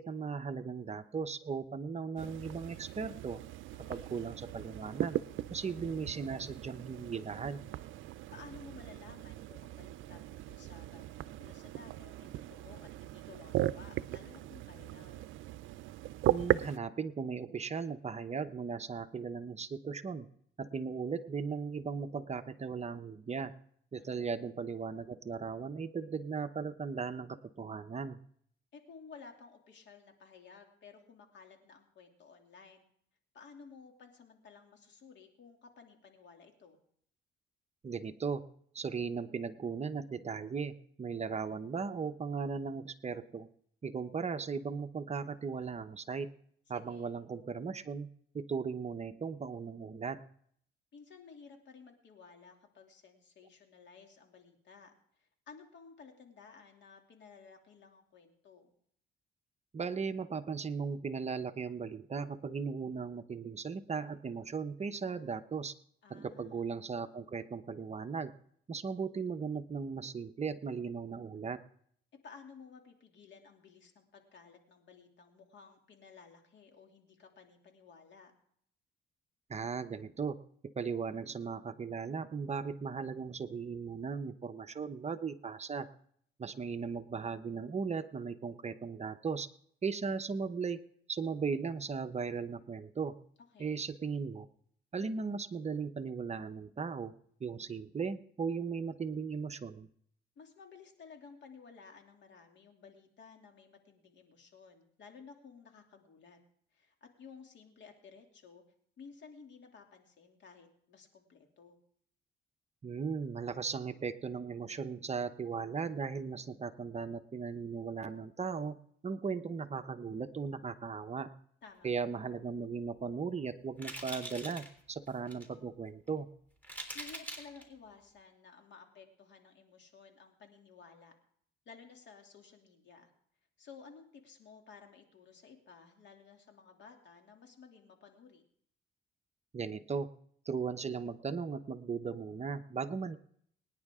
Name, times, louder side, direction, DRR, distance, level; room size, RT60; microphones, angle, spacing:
voice 1, 0.0-3.4 3.9-5.2 5.5-7.6 16.3-20.3 20.6-23.5 23.9-28.2 37.8-38.4 38.7-43.5 43.8-46.3 46.7-48.1 48.3-50.2 59.7-65.7 66.1-68.3 68.7-71.6 79.5-80.4 80.8-85.9 86.4-89.5 89.8-90.8 91.1-93.1 93.6-94.5 94.9-97.1 97.4-99.9 112.8-118.8 119.0-121.3 121.8-126.3 139.5-140.1 140.5-143.2, right 5 dB, 35° right, 9 dB, 0.8 m, -37 dB
sound 1, 2.2-16.8, right 14 dB, 80° right, 0.5 m, -38 dB
voice 2, 3.8-4.2 8.3-15.2 23.9-24.6 28.7-32.8 33.3-36.8 46.7-47.2 50.9-58.7 66.0-66.7 72.2-78.3 93.5-93.8 100.4-106.4 106.7-108.6 109.0-111.8 121.6-122.0 126.9-131.1 131.7-133.1 133.6-138.4, left 5 dB, 65° left, 3 dB, 2.7 m, -55 dB
sound 2, 122.8-123.1 123.8-124.7 125.1-125.5 126.1-126.2 126.6-127.6, right 1 dB, 10° left, 3.6 m, -43 dB
24.0 x 9.9 x 3.7 m, 0.65 s
cardioid pair, 90°, 20 cm